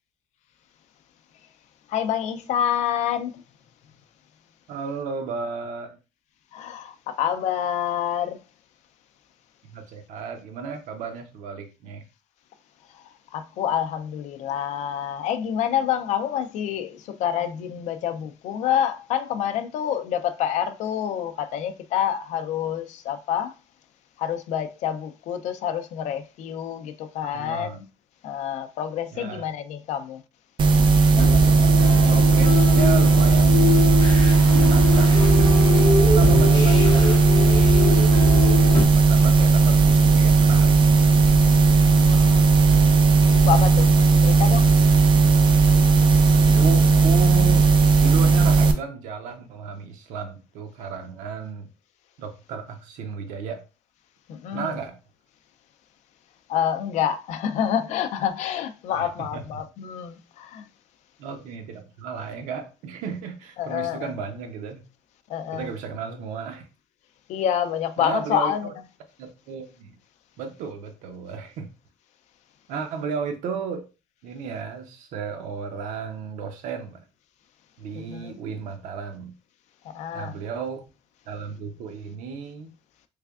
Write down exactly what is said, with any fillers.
Hai Bang Ihsan, Halo, Mbak. apa kabar? Sehat-sehat. Gimana kabarnya sebaliknya? Aku alhamdulillah. Eh gimana Bang, kamu masih suka rajin baca buku nggak? Kan kemarin tuh dapat P R tuh, katanya kita harus apa? Harus baca buku terus harus nge-review gitu kan? Nah, Eh, progresnya ya, gimana nih kamu? progresnya lumayan menyenangkan. Pertama menyenangkan, dapat ya dapat buku yang menarik. Buku apa tuh? Cerita dong. Buku judulnya Ragam Jalan Memahami Islam. Itu karangan dokter Aksin Wijaya. Kenal Mm-mm. nggak? Eh, enggak, maaf maaf maaf. Hmm. Oh, ini tidak kenal lah ya, Kak. Eh, Penulis itu kan eh, banyak gitu. eh, Kita eh. nggak bisa kenal semua. Iya banyak Nah, banget beliau itu soalnya. satu. Betul, betul. Nah, beliau itu ini ya seorang dosen Pak, di Mm-mm. U I N Mataram. Nah, Ah, beliau dalam buku ini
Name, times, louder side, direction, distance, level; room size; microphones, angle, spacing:
voice 1, 1.9-3.4 6.5-8.4 12.9-23.5 24.2-27.9 28.2-30.2 36.3-36.5 42.1-42.5 43.3-44.8 54.3-54.8 56.5-60.7 63.6-64.1 65.3-65.7 67.3-68.7 77.9-78.4 79.8-80.4, left 9 dB, 65° left, 0.4 m, -27 dB
voice 2, 4.7-6.0 9.7-12.0 27.3-27.8 29.1-29.4 32.0-33.7 34.5-38.1 38.9-41.1 46.5-47.7 48.0-51.7 52.2-53.6 54.5-55.0 59.0-59.6 61.2-64.9 65.5-66.7 68.0-68.7 69.2-69.9 70.4-71.7 72.7-73.9 74.2-77.0 77.8-79.3 80.1-80.8 81.3-82.7, right 5 dB, 90° right, 0.6 m, -34 dB
sound 1, 30.6-48.7, right 4 dB, 40° right, 0.4 m, -16 dB
sound 2, 31.2-38.8, left 4 dB, 35° left, 0.8 m, -24 dB
3.3 x 3.3 x 2.3 m
cardioid pair, 175°, 13 cm